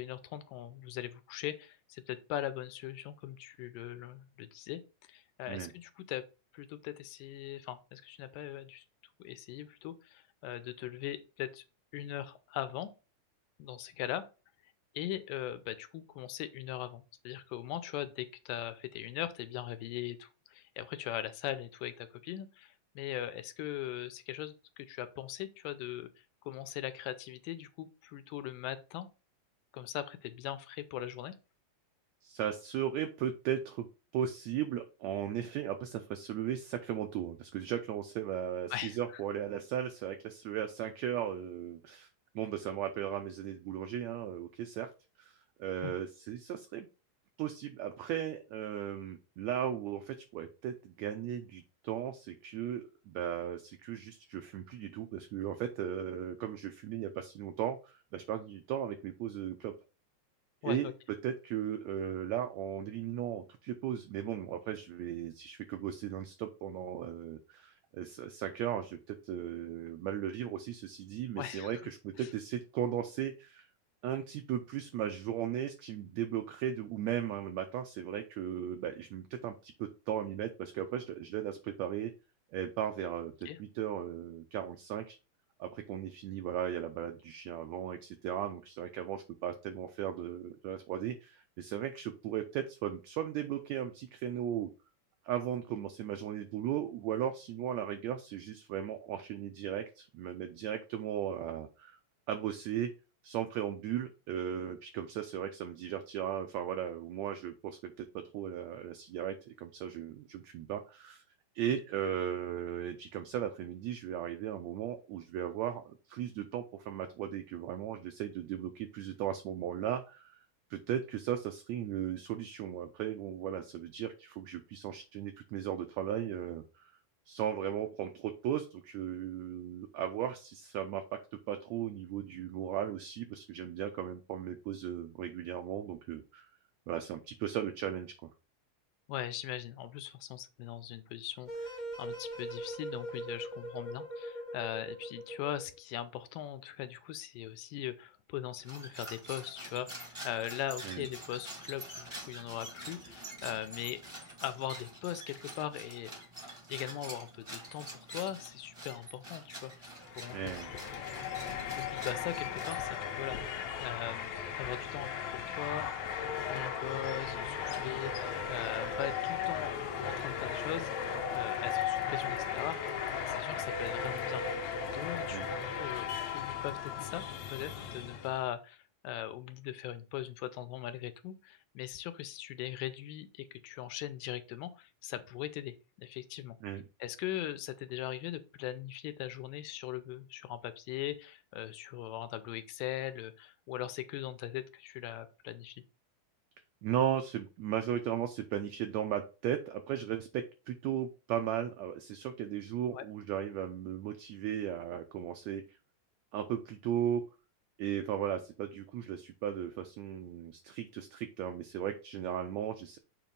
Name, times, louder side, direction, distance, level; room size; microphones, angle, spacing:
voice 1, 0.0-4.8 5.1-6.2 6.5-8.8 9.2-11.6 11.9-12.9 13.6-14.2 14.9-26.1 26.5-29.1 29.7-31.3 38.7-39.0 45.8-45.9 60.6-60.9 71.4-71.8 72.2-72.3 83.5-83.6 111.7-111.8 139.1-154.0 154.4-156.2 156.7-160.5 161.0-161.3 161.8-169.8 170.0-170.9 171.3-172.8 173.3-174.7 174.9-175.4 175.8-176.1 176.3-186.6 187.0-195.8 202.9-203.1, left 13 dB, 85° left, 2.4 m, -40 dB
voice 2, 32.2-33.9 34.1-42.1 42.3-44.9 45.2-46.9 47.4-59.7 60.6-60.9 61.2-73.7 74.0-82.1 82.5-85.2 85.6-94.7 95.2-102.0 102.3-102.9 103.2-111.2 111.5-120.4 120.7-126.9 127.3-136.5 136.9-138.3 150.8-151.1 160.3-160.7 175.3-175.5 186.6-186.8 196.8-205.8 206.3-207.2 207.8-213.0, right 10 dB, 85° right, 1.6 m, -36 dB
sound 1, 141.5-145.8, right 1 dB, 35° left, 0.7 m, -41 dB
sound 2, 148.6-163.2, right 1 dB, 25° right, 0.6 m, -47 dB
sound 3, 160.0-178.5, left 8 dB, 70° left, 1.9 m, -36 dB
6.9 x 3.0 x 5.2 m
omnidirectional pair, 3.8 m